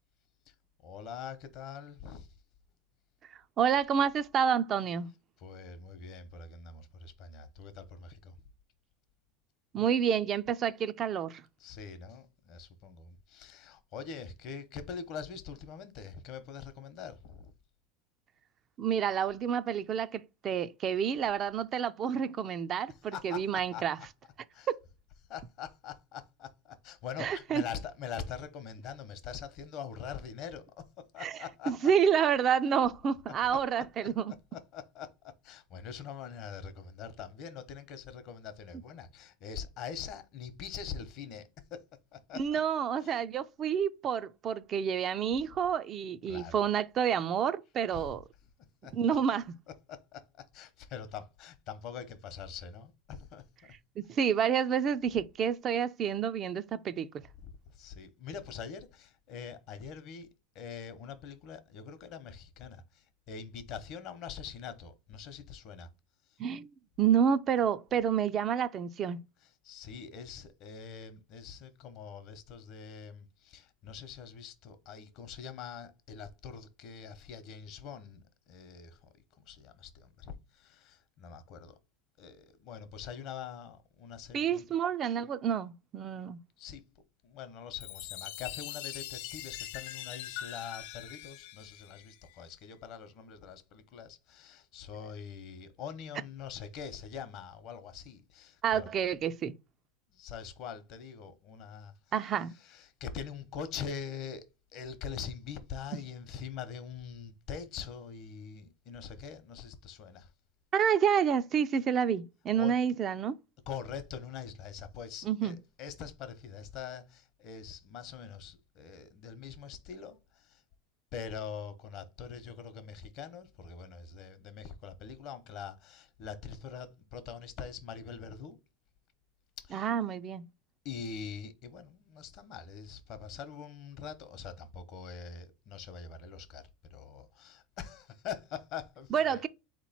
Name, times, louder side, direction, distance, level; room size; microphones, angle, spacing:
voice 1, 0.8-2.3 5.4-8.4 11.6-17.5 23.1-23.9 24.5-24.7 25.3-31.9 33.5-34.1 34.5-41.9 42.1-42.6 43.0-43.2 46.3-46.7 47.9-48.1 48.8-49.2 49.7-53.5 55.1-55.2 57.4-60.3 60.5-65.9 66.3-66.4 69.4-81.8 82.2-84.7 86.6-86.8 87.2-98.9 100.1-101.9 102.5-110.3 112.6-112.8 113.7-120.6 121.1-128.6 129.6-129.9 130.8-139.4, left 7 dB, 50° left, 0.8 m, -44 dB
voice 2, 3.6-5.1 9.7-11.4 18.8-24.0 24.7-24.8 27.2-27.6 31.2-31.3 31.7-34.3 42.3-48.2 48.9-49.4 54.0-57.1 66.4-66.7 67.0-69.2 84.3-86.4 98.6-99.5 102.1-102.5 110.7-113.4 115.2-115.5 129.7-130.5 139.1-139.5, right 8 dB, 35° right, 0.4 m, -29 dB
Chime, 87.7-92.4, left 13 dB, 75° left, 0.4 m, -42 dB
4.0 x 3.0 x 4.1 m
supercardioid pair, 125°, 0 cm